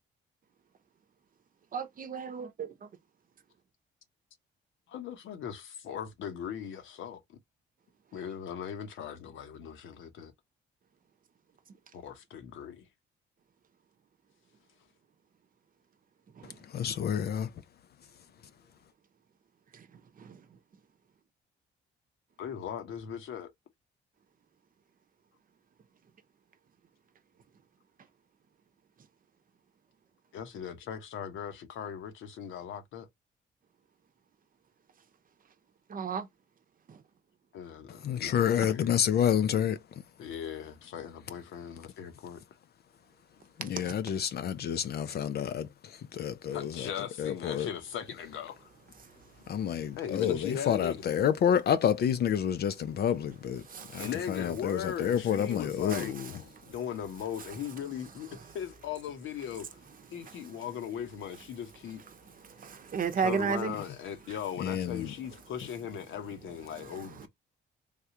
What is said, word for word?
What the fuck is fourth degree assault? Man, I'm not even charge nobody with no shit like that. Fourth degree. I swear, y'all. They locked this bitch up. Y'all see that track star girl, Sha'Carri Richardson, got locked up? Uh-huh. Yeah, I'm sure uh, domestic violence, right? Yeah, fighting her boyfriend in the airport. Yeah, I just I just now found out that that was I just seen that shit a second ago. I'm like, hey, oh, they fought at the airport? I thought these niggas was just in public, but after finding out they was at the airport, I'm like, oh. Like, doing the most, and he really, it's all those videos, he keep walking away from us. She just keep antagonizing. And, yo, when and, I tell you, she's pushing him and everything, like, oh.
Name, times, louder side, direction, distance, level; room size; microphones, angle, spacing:
voice 1, 1.7-2.7 16.4-16.6 19.7-19.9 20.2-20.4 35.9-36.3 36.9-37.0 43.6-43.9 53.7-54.1 55.9-56.0 56.6-56.7 60.1-60.4 62.4-63.7 66.7-67.3, right 6 dB, 45° right, 0.7 m, -34 dB
voice 2, 4.9-7.4 8.1-10.3 11.9-12.8 22.4-23.5 30.3-33.1 37.5-38.3 38.7-38.8 40.2-42.4 46.5-48.7 50.0-51.0 54.0-56.1 56.7-58.3 58.5-59.8 60.1-62.0 63.2-67.3, left 9 dB, 80° left, 1.0 m, -39 dB
voice 3, 16.4-17.6 37.9-40.0 43.6-47.7 49.4-56.4 64.6-65.1, left 9 dB, 55° left, 0.4 m, -29 dB
3.4 x 2.3 x 2.8 m
cardioid pair, 90°, 20 cm